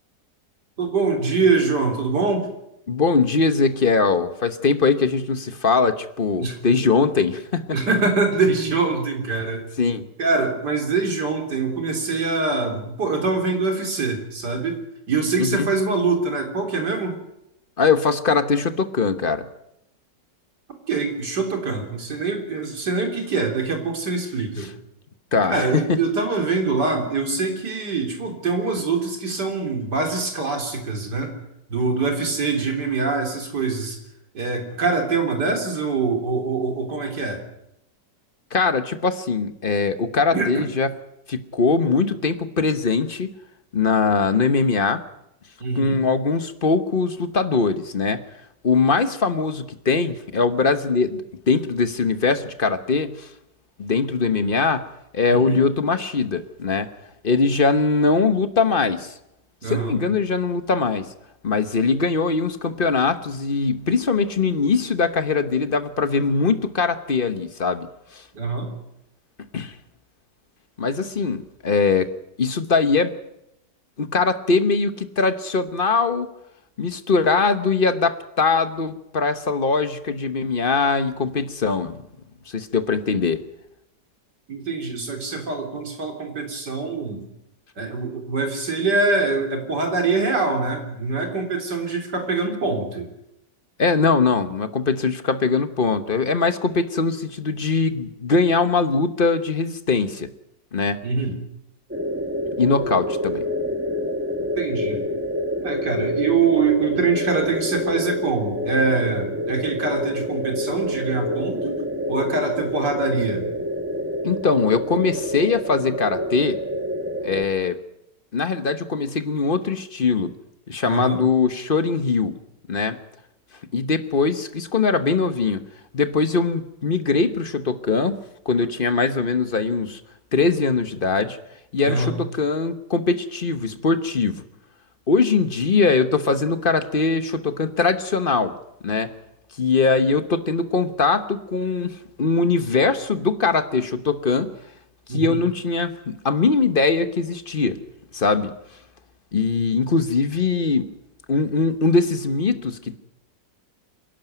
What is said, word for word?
Bom dia, João. Tudo bom? Bom dia, Ezequiel. Faz tempo aí que a gente não se fala, tipo, desde ontem. Desde ontem, cara. Sim. Cara, mas desde ontem eu comecei a. Pô, eu tava vendo U F C, sabe? E eu sei que você Uhum. faz uma luta, né? Qual que é mesmo? Ah, eu faço karatê Shotokan, cara. Ok, Shotokan. Não sei nem, eu não sei nem o que que é. Daqui a pouco você me explica. Tá. Cara, eu, eu tava vendo lá, eu sei que, tipo, tem algumas lutas que são bases clássicas, né? Do, do U F C, de M M A, essas coisas. É, karatê é uma dessas ou, ou, ou, ou como é que é? Cara, tipo assim, é, o karatê ele já ficou muito tempo presente na, no M M A com Uhum. alguns poucos lutadores, né? O mais famoso que tem é o brasileiro, dentro desse universo de karatê, dentro do M M A, é o Uhum. Lyoto Machida, né? Ele já não luta mais. Se eu não me engano, Aham. ele já não luta mais. Mas ele ganhou aí uns campeonatos e, principalmente no início da carreira dele, dava pra ver muito karatê ali, sabe? Aham. Mas assim, é, isso daí é um karatê meio que tradicional, misturado e adaptado para essa lógica de M M A e competição. Não sei se deu para entender. Entendi. Só que você fala, quando você fala competição, é, o, o U F C ele é, é porradaria real, né? Não é competição de ficar pegando ponto. É, não, não, não é competição de ficar pegando ponto. É, é mais competição no sentido de ganhar uma luta de resistência, né? Uhum. E nocaute também. Entendi. É, cara, e o, o treino de karatê que você faz é como? É, é aquele karatê de competição, de ganhar ponto? Ou é karatê porradaria? Então, eu comecei a fazer karatê. é, Na realidade, eu comecei em um outro estilo, Aham. chamado Shorin-ryu, né? E depois, isso quando eu era bem novinho. Depois eu migrei para o Shotokan, quando eu tinha mais ou menos aí uns treze anos de idade, e era o Aham. Shotokan competitivo, esportivo. Hoje em dia eu tô fazendo o karatê Shotokan tradicional, né? Que é aí eu tô tendo contato com um universo do karatê Shotokan que eu não Uhum. tinha a mínima ideia que existia, sabe? E inclusive um, um, um desses mitos que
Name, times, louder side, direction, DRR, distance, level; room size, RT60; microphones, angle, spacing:
voice 1, 0.8-2.5 6.4-6.5 7.7-9.7 10.2-14.8 15.1-17.1 20.9-24.7 25.4-31.4 31.7-34.0 34.3-37.4 40.3-40.7 45.6-46.0 55.3-55.6 59.6-60.0 68.3-68.7 84.5-87.2 87.8-93.1 101.0-101.4 104.6-105.1 105.6-111.8 112.1-113.5 120.8-121.2 131.8-132.2 145.1-145.4, right 4 dB, 65° right, 3 dB, 4.0 m, -24 dB
voice 2, 2.9-7.8 9.8-10.0 15.4-15.7 17.8-19.5 24.6-24.7 25.3-26.0 38.5-40.9 41.3-43.3 43.7-45.0 45.7-48.2 48.6-51.2 51.5-53.3 53.8-54.9 55.1-56.9 57.2-59.1 59.6-61.1 61.4-67.9 68.1-68.2 69.5-69.7 70.8-72.1 72.4-73.1 74.0-76.3 76.8-82.0 82.5-83.4 93.8-100.3 100.7-101.0 102.6-103.4 114.2-116.6 117.2-117.8 118.3-120.3 120.7-122.3 122.7-123.0 123.7-125.6 125.9-128.2 128.4-130.0 130.3-131.4 131.7-134.4 135.1-138.5 138.8-139.1 139.6-144.5 145.1-147.8 148.1-148.5 149.3-150.9 151.3-153.0, left 4 dB, 35° left, 11 dB, 1.0 m, -21 dB
sound 1, 101.9-117.4, equal, 10° right, 0.7 m, -27 dB
26.0 x 11.5 x 9.1 m, 0.83 s
omnidirectional pair, 1.9 m